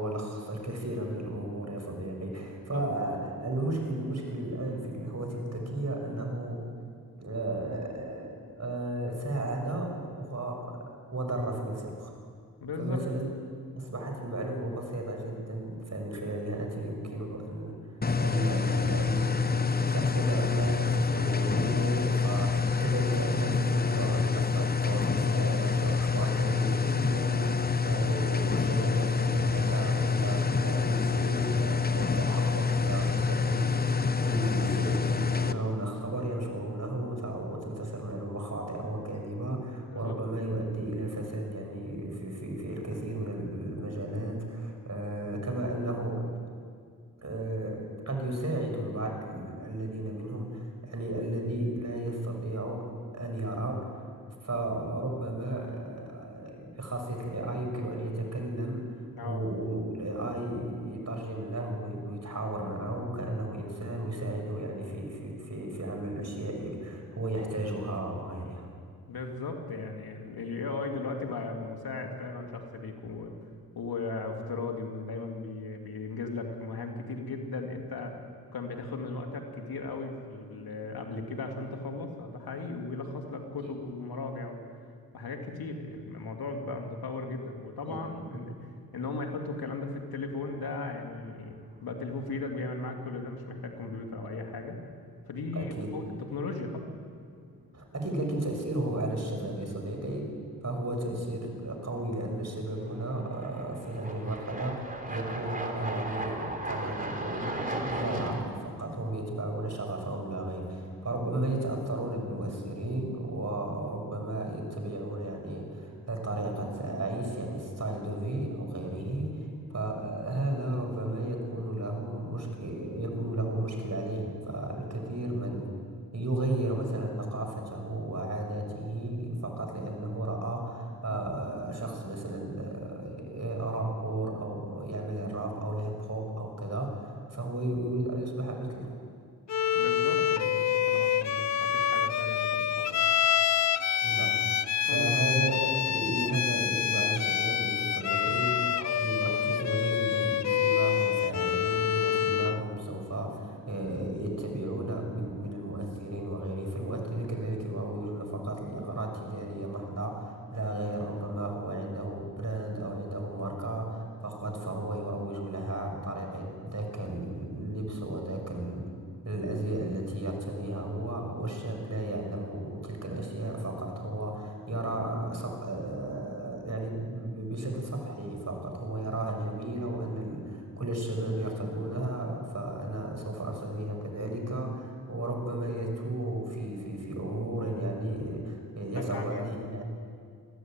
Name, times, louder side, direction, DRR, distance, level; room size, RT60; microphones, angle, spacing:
voice 1, 0.0-6.6 7.1-10.8 11.1-12.1 12.8-13.3 13.8-46.3 47.2-54.0 54.4-58.9 59.2-68.7 87.8-88.0 95.5-95.9 97.7-100.3 100.6-125.7 126.1-138.9 144.0-144.4 144.8-148.6 149.0-168.9 169.2-189.8, right 1 dB, 45° right, 2 dB, 6.3 m, -34 dB
voice 2, 12.6-13.0 39.9-40.1 59.2-59.4 69.1-73.3 73.8-78.2 78.5-84.6 85.1-88.5 88.9-91.5 91.8-94.8 95.3-96.0 96.3-96.9 131.1-131.2 139.7-143.0 144.9-145.1 148.8-149.0 189.0-189.5, left 3 dB, 75° left, 3 dB, 2.8 m, -37 dB
sound 1, 18.0-35.5, left 5 dB, 25° left, 1.0 m, -27 dB
sound 2, 90.5-91.1 91.5-91.6 94.5-94.6 95.9-96.1 96.5-96.6 101.9-102.0 102.8-108.4, right 1 dB, 20° right, 3.8 m, -36 dB
Bowed string instrument, 139.5-152.7, left 10 dB, 50° left, 0.6 m, -27 dB
22.0 x 15.5 x 9.1 m, 2.1 s
supercardioid pair, 45°, 37 cm